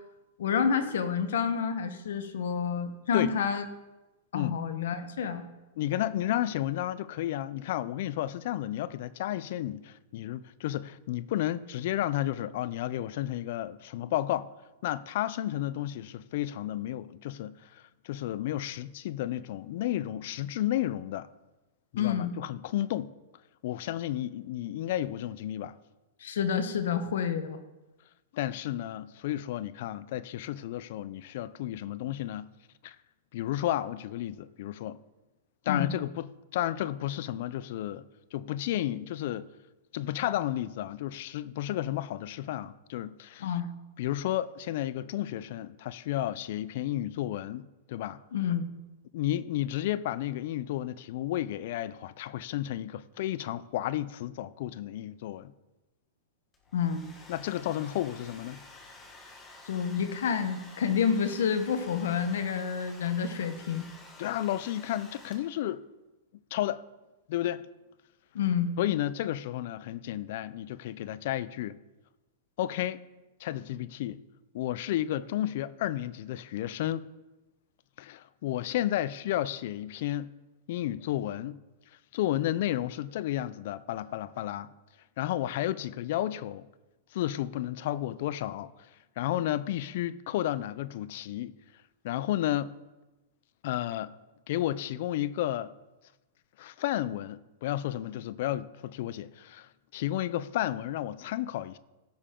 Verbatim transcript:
我让他写文章呢，还是说让对，他？嗯。哦，原来这样。你跟他，你让他写文章就可以啊。你看，我跟你说是这样的，你要给他加一些你，你就是你不能直接让他就是哦，你要给我生成一个什么报告，那他生成的东西是非常的没有，就是就是没有实际的那种内容，实质内容的，你知道吗？就嗯，很空洞。我相信你你应该有过这种经历吧。是的，是的，会有。但是呢，所以说你看啊，在提示词的时候，你需要注意什么东西呢？比如说啊，我举个例子，比如说，当然这个嗯不，当然这个不是什么，就是就不建议，就是这不恰当的例子啊，就是实不是个什么好的示范啊，就是啊比如说现在一个中学生他需要写一篇英语作文，对吧？嗯你你直接把那个英语作文的题目喂给 A I 的话，它会生成一个非常华丽词藻构成的英语作文，嗯，那这个造成的后果是什么呢？就一看肯定不是不符合那个人的水平。对啊，老师一看这肯定是抄的，对不对？所以嗯呢，这个时候呢很简单，你就可以给他加一句，OK，ChatGPT，我是一个中学二年级的学生，我现在需要写一篇英语作文，作文的内容是这个样子的，巴拉巴拉巴拉，然后我还有几个要求，字数不能超过多少，然后呢必须扣到哪个主题，然后呢，呃，给我提供一个范文，不要说什么，就是不要说替我写，提供一个范文让我参考一下。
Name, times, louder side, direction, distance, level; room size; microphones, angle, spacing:
voice 1, 0.4-3.7 4.3-5.4 22.0-22.3 26.2-27.6 35.7-35.9 43.4-43.7 48.3-48.7 56.7-57.0 59.7-63.9 68.3-68.7, left 7 dB, 80° left, 1.1 m, -29 dB
voice 2, 5.8-14.5 14.8-21.3 21.9-23.1 23.6-25.8 28.3-32.5 32.8-33.0 33.3-35.0 35.6-38.1 38.3-39.5 39.9-43.6 44.0-48.2 49.1-55.5 57.3-58.6 64.2-65.8 66.5-66.8 67.3-67.6 68.8-71.8 72.6-73.0 73.4-74.2 74.5-77.1 78.0-80.3 80.7-81.6 82.1-84.7 85.2-86.7 87.1-88.7 89.2-91.6 92.0-92.7 93.6-94.1 94.5-95.7 96.6-101.8, left 13 dB, 55° left, 0.4 m, -32 dB
Domestic sounds home sounds, 56.5-65.7, left 2 dB, 15° left, 1.6 m, -51 dB
15.5 x 6.6 x 3.8 m
supercardioid pair, 155°, 0 cm